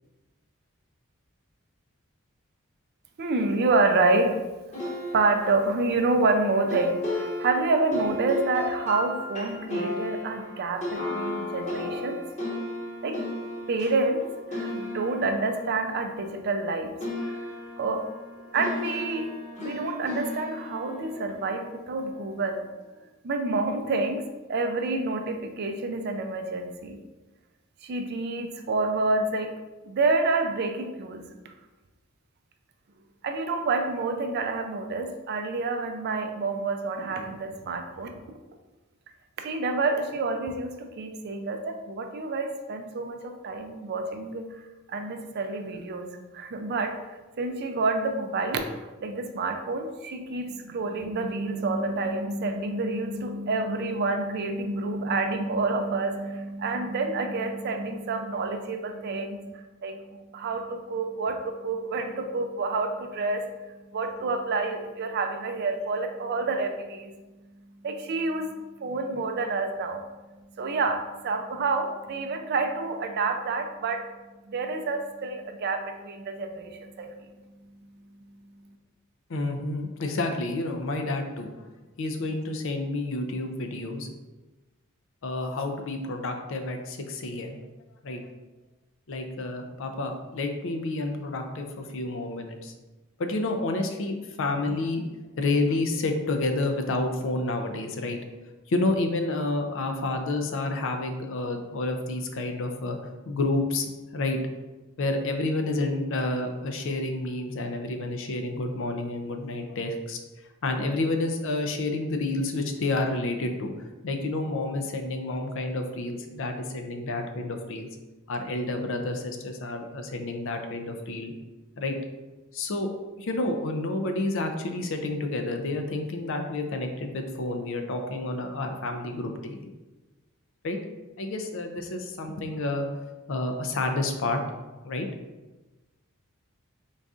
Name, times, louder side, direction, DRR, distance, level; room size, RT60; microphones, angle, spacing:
voice 1, 3.2-4.4 5.1-12.2 13.0-13.2 13.7-14.2 14.5-16.9 17.3-17.4 17.8-18.1 18.5-19.3 19.6-22.6 23.2-27.0 27.8-29.5 29.8-31.3 33.2-38.2 39.4-44.5 44.9-47.0 47.4-63.5 63.9-67.1 67.8-70.0 70.6-74.0 74.5-77.1, right 3 dB, 50° right, 5 dB, 0.4 m, -28 dB
sound 1, 4.7-16.7 17.0-22.2, left 1 dB, 35° left, 0.9 m, -35 dB
voice 2, 79.3-81.5 82.0-84.1 85.2-87.6 88.0-88.2 89.1-92.7 93.2-95.0 95.4-98.2 98.7-103.0 103.3-104.4 105.0-110.2 110.6-117.9 118.3-121.3 121.8-122.0 122.5-122.9 123.2-129.7 130.6-130.8 131.2-132.9 133.3-134.4 134.8-135.1, left 2 dB, 65° left, 5 dB, 0.5 m, -29 dB
4.0 x 3.5 x 2.4 m, 1.2 s
head